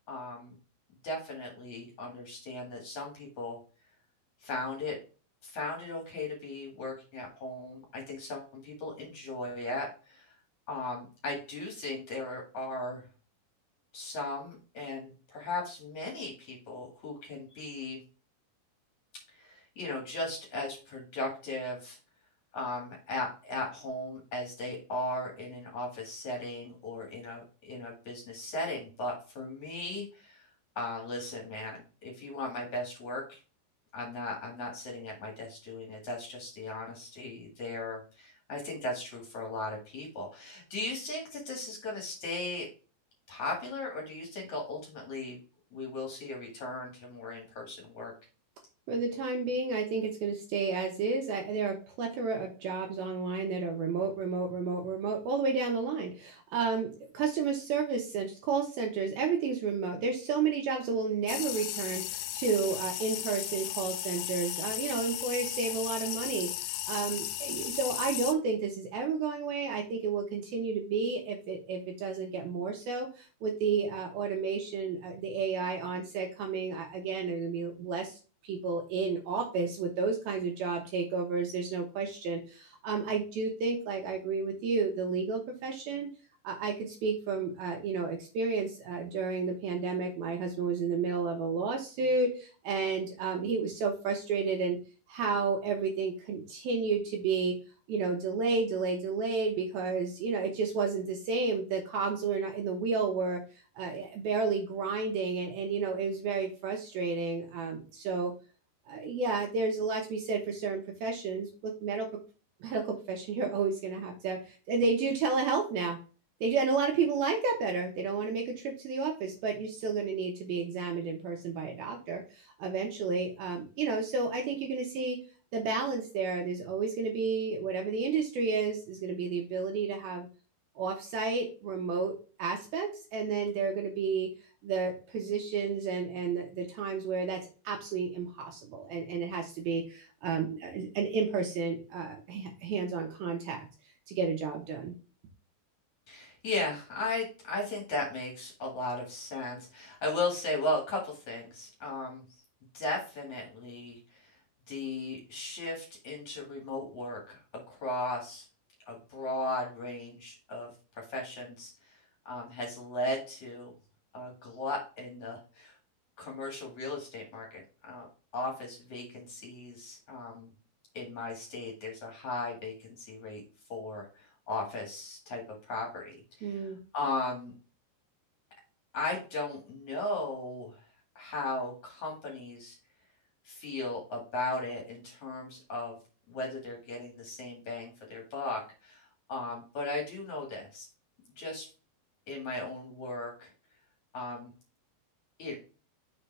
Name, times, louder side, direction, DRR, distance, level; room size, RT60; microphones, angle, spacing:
voice 1, 0.1-0.6 1.0-3.6 4.4-5.0 5.4-10.3 10.7-13.0 13.9-18.0 19.3-22.0 22.5-30.5 30.8-33.4 33.9-42.7 43.3-45.4 45.7-48.1 146.1-152.2 152.7-154.3 154.7-157.4 157.7-158.4 158.9-160.7 160.9-162.0 162.3-163.7 164.1-165.8 166.2-167.6 167.9-168.1 168.3-170.5 170.9-173.4 173.7-177.5 178.9-180.8 181.2-182.8 183.4-186.0 186.3-190.9 191.4-191.7 192.3-193.5 194.1-194.5 195.4-195.6, left 2 dB, 50° left, -1 dB, 2.8 m, -37 dB
voice 2, 48.9-78.2 78.4-86.1 86.4-94.8 95.1-97.6 97.9-103.4 103.8-108.3 108.9-112.1 112.6-116.0 116.4-125.2 125.5-130.3 130.8-132.1 132.4-134.3 134.6-143.7 144.1-144.9 176.4-176.8, right 4 dB, 70° right, 2 dB, 2.5 m, -31 dB
sound 1, 61.3-68.3, left 15 dB, 90° left, 2.2 m, -36 dB
6.8 x 5.2 x 3.3 m, 0.34 s
omnidirectional pair, 5.1 m